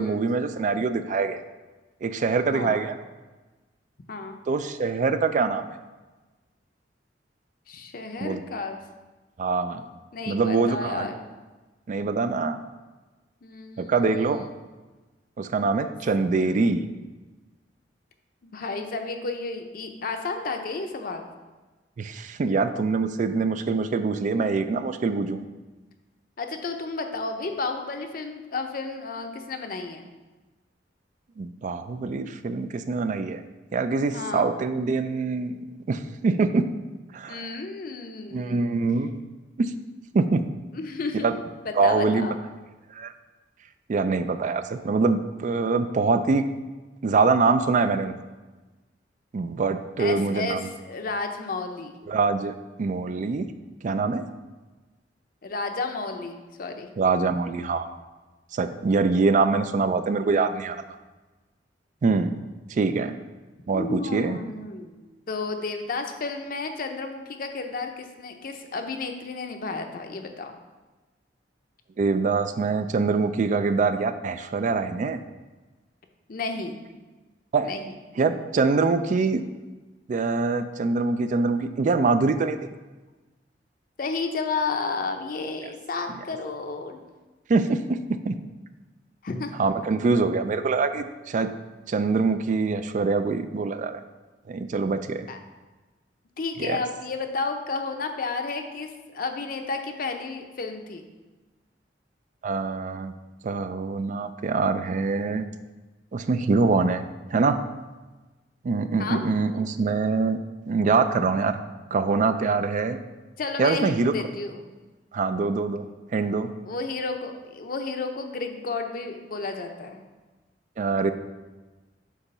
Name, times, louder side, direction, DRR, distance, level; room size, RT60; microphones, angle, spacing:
voice 1, 0.0-1.4 2.0-2.9 4.5-5.6 8.2-8.4 9.4-9.9 10.3-11.1 11.9-12.6 13.8-14.5 15.4-16.8 22.0-25.5 31.4-33.4 33.7-35.6 35.9-36.7 37.1-37.5 38.3-39.1 39.6-39.7 40.1-40.4 41.2-41.4 41.8-42.3 42.9-43.1 43.9-46.5 47.0-48.2 49.3-50.6 52.1-53.4 53.8-54.2 57.0-58.0 58.5-60.8 62.0-62.4 62.7-63.2 63.7-64.4 72.0-75.2 77.5-77.7 78.2-79.4 80.1-82.6 87.5-87.8 88.2-88.4 89.6-91.5 91.9-94.0 94.5-95.3 96.6-96.8 102.4-103.1 103.4-105.5 106.1-107.0 107.3-107.6 108.6-110.4 110.7-111.5 111.9-113.0 113.6-114.1 115.1-115.9 116.1-116.5 120.8-121.1, right 4 dB, 45° right, 10 dB, 0.3 m, -24 dB
voice 2, 2.5-2.8 4.1-4.4 7.7-8.8 10.1-11.3 13.4-14.5 16.3-16.7 18.4-21.3 26.4-30.1 34.1-34.5 37.3-38.7 40.7-42.3 50.0-50.6 50.8-51.9 55.4-56.9 63.7-70.5 76.3-76.9 77.6-77.8 84.0-87.0 89.2-89.5 95.3-95.4 96.4-101.0 109.0-109.2 113.4-114.8 116.7-120.0, left 3 dB, 50° left, 5 dB, 0.6 m, -32 dB
8.2 x 3.0 x 5.4 m, 1.2 s
head